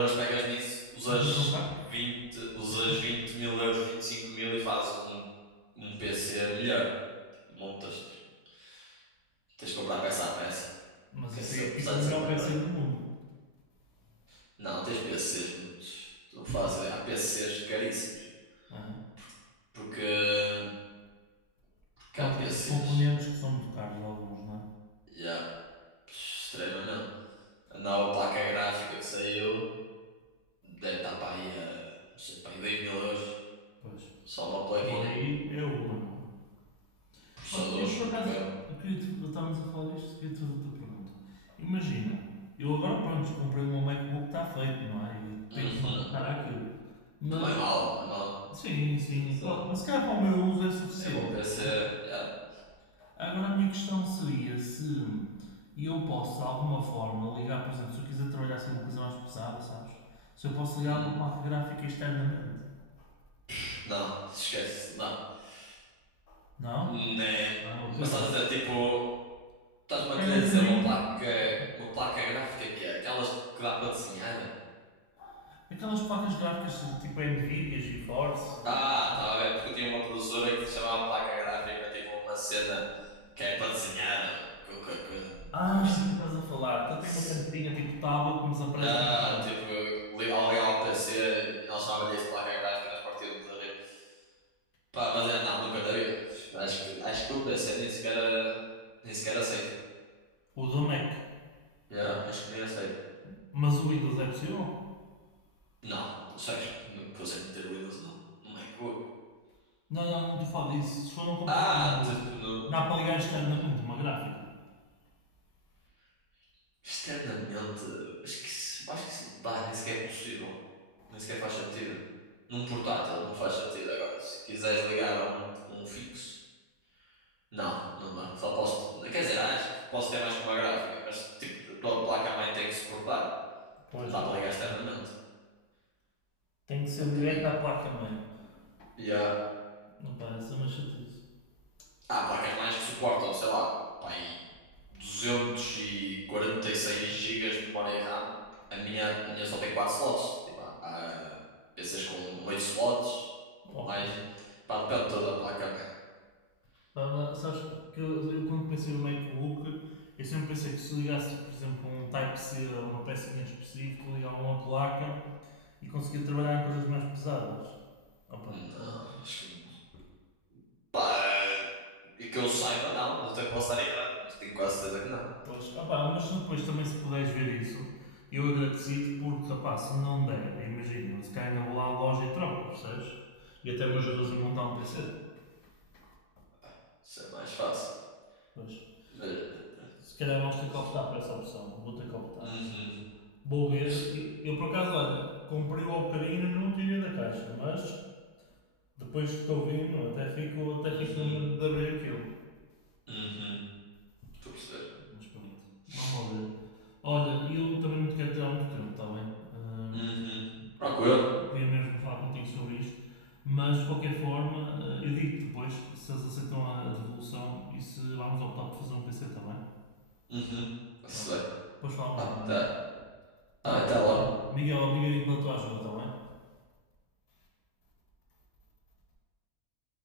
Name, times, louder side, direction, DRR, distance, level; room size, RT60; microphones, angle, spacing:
voice 1, 0.0-1.5 1.9-5.2 5.8-6.9 7.5-8.2 8.5-9.0 9.6-10.7 11.3-12.5 14.3-18.3 18.7-18.8 19.2-19.3 19.7-20.7 22.1-23.0 25.1-25.4 26.1-27.0 27.7-29.6 30.6-33.3 34.2-35.1 37.4-38.5 45.5-46.1 47.4-48.3 49.4-49.6 51.0-52.6 60.8-61.1 63.5-65.8 66.8-67.6 67.9-69.0 69.9-73.3 73.6-74.5 78.6-81.7 82.0-83.1 83.4-85.5 85.8-86.0 87.0-87.3 88.7-94.0 94.9-98.6 99.0-99.7 101.9-102.9 105.8-108.1 108.4-108.9 111.5-112.6 113.2-113.4 116.8-120.5 121.1-122.0 122.5-126.4 127.5-133.3 134.0-135.1 137.2-137.4 139.0-139.3 142.1-143.7 144.0-144.4 144.9-148.3 148.7-151.4 151.8-153.3 153.7-155.9 168.5-169.8 170.9-171.7 172.2-175.2 183.9-184.3 186.6-186.7 187.0-187.9 189.1-189.9 192.4-193.0 193.9-194.0 200.9-201.4 203.1-203.6 204.5-204.8 205.9-206.1 209.9-210.4 210.8-211.2 220.3-220.7 221.0-221.4 222.2-222.7 223.6-224.2, right 1 dB, 40° right, -8 dB, 1.0 m, -33 dB
voice 2, 1.1-1.7 2.7-2.8 11.1-13.0 18.7-19.0 22.2-24.6 33.8-34.1 34.8-36.2 37.1-38.4 38.7-42.2 42.6-46.7 47.2-47.5 48.5-51.7 53.0-62.5 63.0-63.1 66.3-67.0 67.6-68.2 70.2-71.1 75.2-78.8 79.1-79.2 85.5-89.4 100.5-101.2 103.2-104.7 109.9-112.2 112.7-114.5 121.0-121.2 133.9-134.3 134.6-134.7 136.7-138.9 140.0-141.2 153.6-154.2 156.9-167.8 168.3-169.2 175.4-185.1 185.9-186.0 188.6-189.2 190.0-193.0 193.4-198.0 199.0-202.2 205.1-205.5 205.9-206.5 207.0-210.1 210.6-210.7 211.1-211.2 211.5-219.6 221.1-221.3 221.8-222.6 223.6-223.8 224.1-226.1, left 1 dB, 75° left, -1 dB, 1.2 m, -33 dB
4.1 x 2.6 x 4.4 m, 1.4 s
omnidirectional pair, 1.9 m